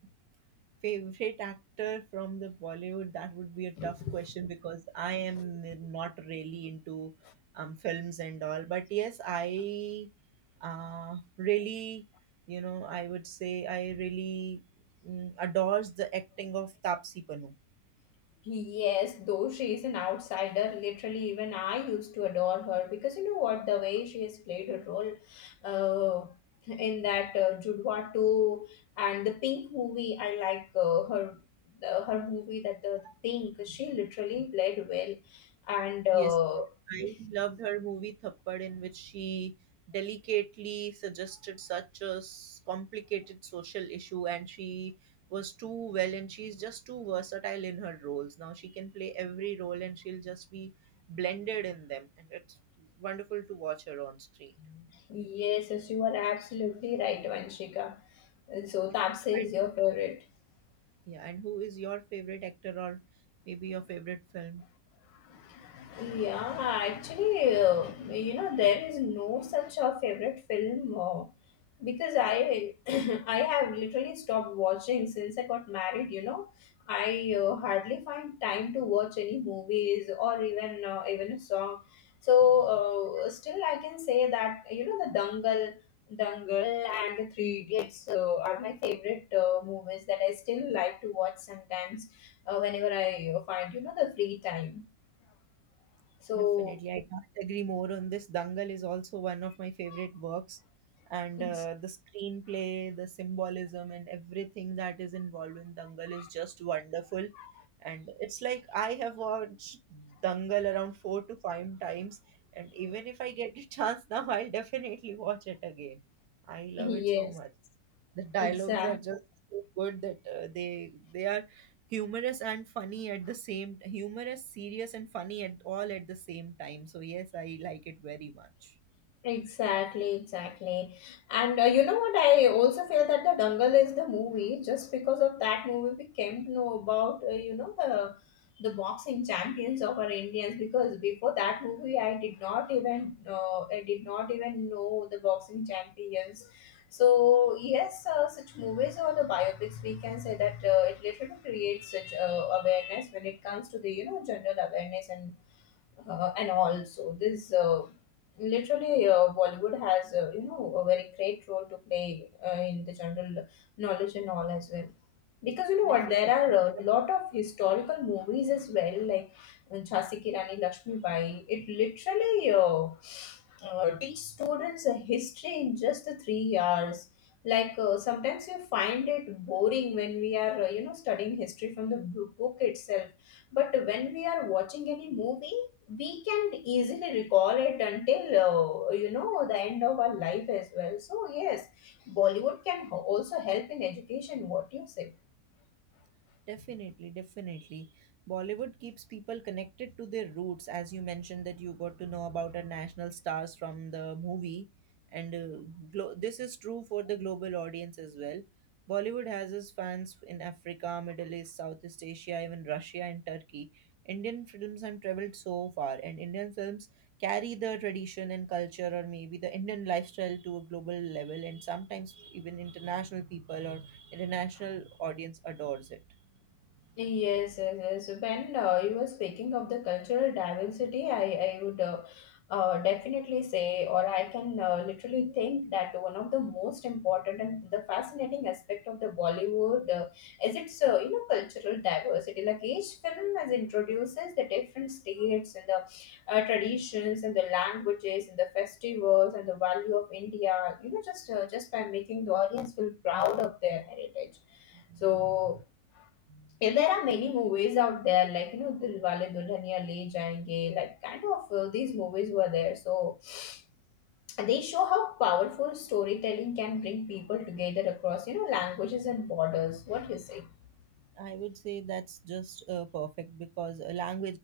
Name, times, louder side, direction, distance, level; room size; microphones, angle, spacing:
voice 1, 0.8-7.1 7.5-10.1 10.6-12.0 12.5-14.6 15.0-17.5 33.0-33.1 36.1-39.5 39.9-44.9 45.3-50.7 51.1-52.4 52.8-54.5 59.3-59.6 61.1-63.0 63.5-64.6 96.3-100.6 101.1-107.3 107.8-112.2 112.5-116.0 116.5-117.5 118.1-119.2 119.5-128.7 165.9-166.3 196.5-197.9 198.3-204.7 205.1-208.4 208.9-216.9 217.2-226.0 254.7-255.0 256.3-256.4 271.2-274.4, right 10 dB, 70° right, 1.0 m, -36 dB
voice 2, 18.5-26.3 26.7-31.4 31.8-36.6 37.0-37.1 54.7-58.0 58.5-60.2 65.2-71.3 71.8-76.5 76.9-81.8 82.2-85.8 86.1-94.9 96.3-96.8 99.9-100.0 101.4-101.5 106.1-106.3 116.8-117.3 118.4-119.0 129.2-138.2 138.6-155.3 156.0-157.9 158.4-163.5 163.8-164.9 165.4-177.0 177.4-195.1 227.0-254.3 255.0-255.6 256.6-263.6 264.3-270.5, left 11 dB, 90° left, 1.3 m, -30 dB
4.9 x 2.3 x 4.3 m
omnidirectional pair, 1.9 m